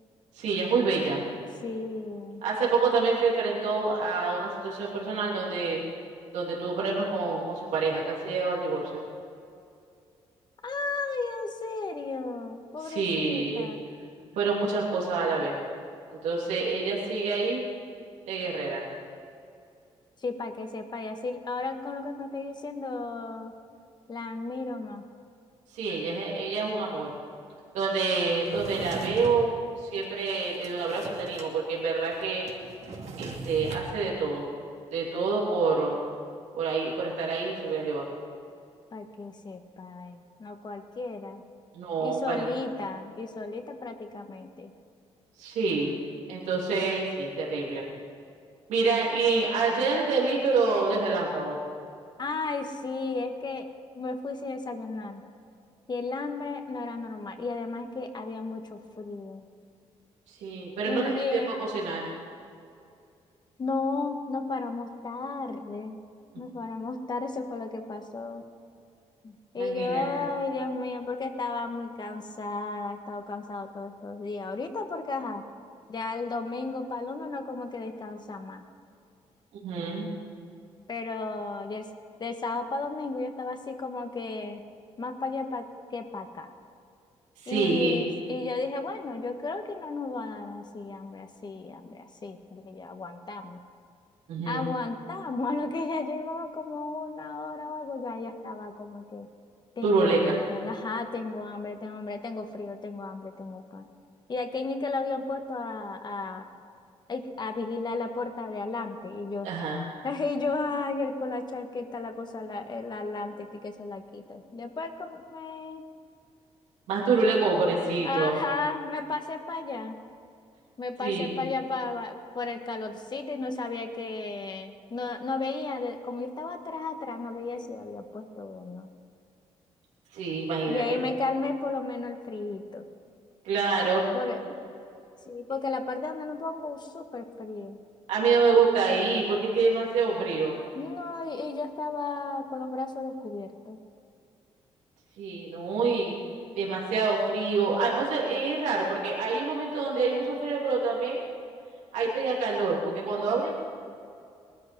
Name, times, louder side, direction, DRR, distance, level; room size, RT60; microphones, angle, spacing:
voice 1, 0.3-1.2 2.4-5.8 6.3-9.0 12.8-13.7 14.3-15.5 16.2-17.7 18.3-18.8 25.7-27.1 27.7-29.5 29.8-32.5 33.2-34.5 34.9-36.0 36.5-38.1 41.7-42.5 45.4-45.9 46.3-47.9 48.7-51.6 60.4-61.4 61.7-62.1 69.6-70.1 79.6-80.1 87.4-88.1 94.3-94.6 99.8-100.4 109.4-109.8 116.9-118.4 121.0-121.4 130.1-131.0 133.4-134.1 138.1-140.6 145.2-146.1 146.6-151.2 151.9-153.5, right 4 dB, 90° right, -5 dB, 3.1 m, -27 dB
voice 2, 1.6-2.4 10.6-13.8 20.2-23.5 24.1-25.0 38.9-41.4 42.0-44.7 52.2-53.7 53.9-55.2 55.9-59.4 60.8-61.5 63.6-66.0 66.4-68.4 69.2-75.4 75.9-78.6 80.9-81.9 82.2-84.6 85.0-86.5 87.5-93.6 94.5-99.3 99.8-103.8 104.3-106.5 107.1-109.5 110.0-115.8 118.0-120.0 120.8-128.9 130.7-132.8 134.1-134.4 135.2-137.8 140.7-143.8, left 3 dB, 40° left, 6 dB, 1.5 m, -34 dB
Drawer open or close, 28.4-29.4 30.0-31.5 31.8-31.9 32.1-33.9, right 3 dB, 70° right, 2.5 m, -40 dB
19.5 x 12.5 x 5.3 m, 2.4 s
cardioid pair, 75°, 12 cm